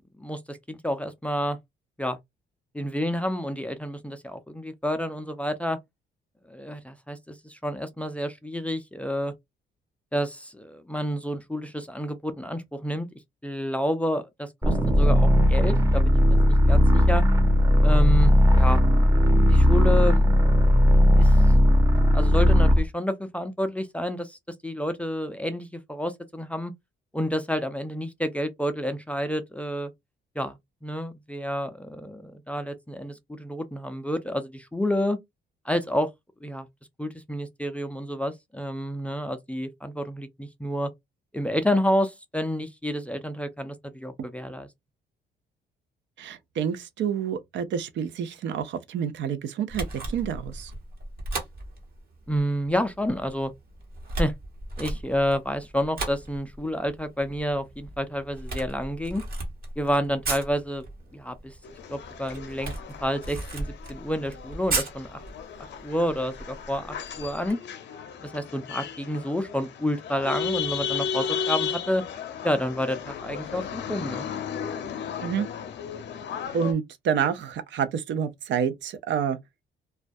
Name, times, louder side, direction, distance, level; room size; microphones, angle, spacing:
voice 1, 0.2-1.6 2.0-2.2 2.7-5.8 6.5-9.3 10.1-13.1 13.4-16.4 16.7-17.2 17.8-18.8 19.4-20.3 21.2-21.4 22.1-24.4 24.6-26.7 27.1-29.9 30.4-35.2 35.7-36.1 36.4-36.7 37.0-40.9 41.3-44.7 52.3-53.5 54.2-54.3 54.8-59.2 59.8-60.9 61.1-61.6 61.9-62.7 63.0-65.2 65.8-67.6 68.2-72.0 72.4-74.3, equal, 5° left, 0.3 m, -29 dB
sound 1, 14.6-22.9, equal, 15° right, 0.7 m, -17 dB
voice 2, 46.2-50.7 75.2-75.5 76.5-79.4, right 8 dB, 70° right, 0.5 m, -28 dB
Camera, 49.7-67.5, right 2 dB, 50° right, 1.1 m, -36 dB
sound 2, 61.6-76.7, left 7 dB, 65° left, 0.5 m, -35 dB
2.2 x 2.2 x 2.5 m
cardioid pair, 90°, 20 cm